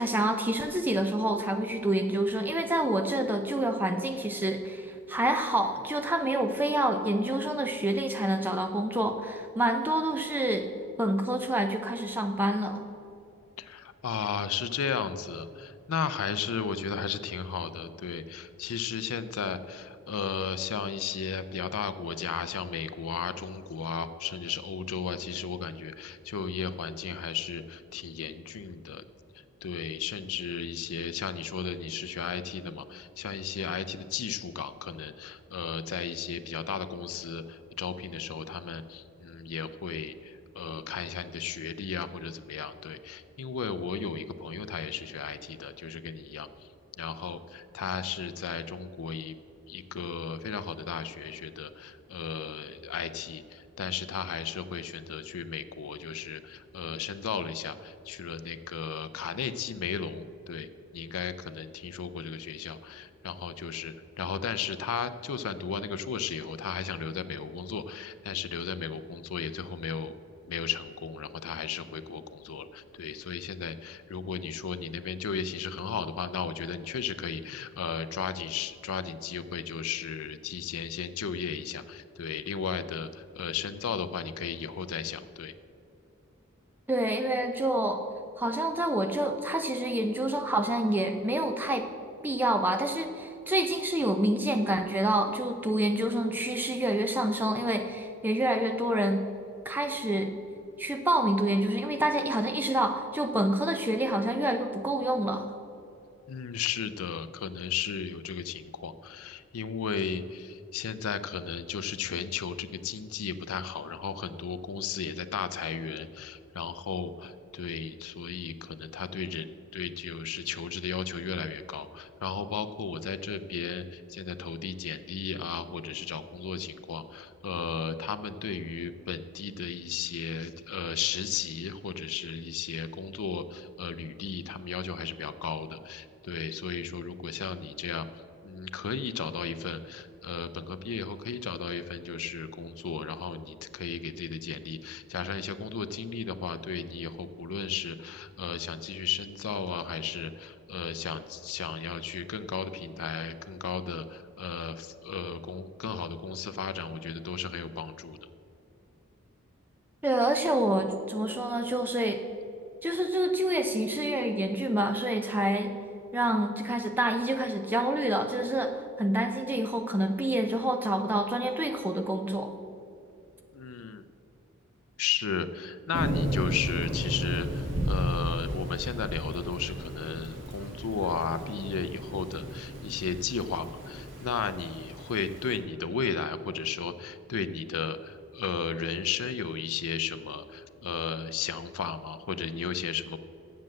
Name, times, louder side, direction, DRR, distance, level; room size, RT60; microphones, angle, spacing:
voice 1, 0.0-10.7 11.0-12.8 86.9-88.0 88.4-91.9 92.2-99.3 99.6-100.3 100.8-105.4 160.0-162.2 162.8-165.7 166.1-172.5, right 1 dB, 10° right, 6 dB, 0.5 m, -28 dB
voice 2, 13.6-29.0 29.6-46.7 47.0-49.4 49.7-60.7 60.9-70.2 70.4-85.5 106.3-119.5 119.7-138.1 138.4-158.3 173.5-174.0 175.0-193.2, left 7 dB, 85° left, 13 dB, 0.4 m, -35 dB
Thunder / Rain, 175.9-185.6, equal, 55° right, 2.0 m, -34 dB
7.6 x 7.6 x 7.5 m, 2.7 s
head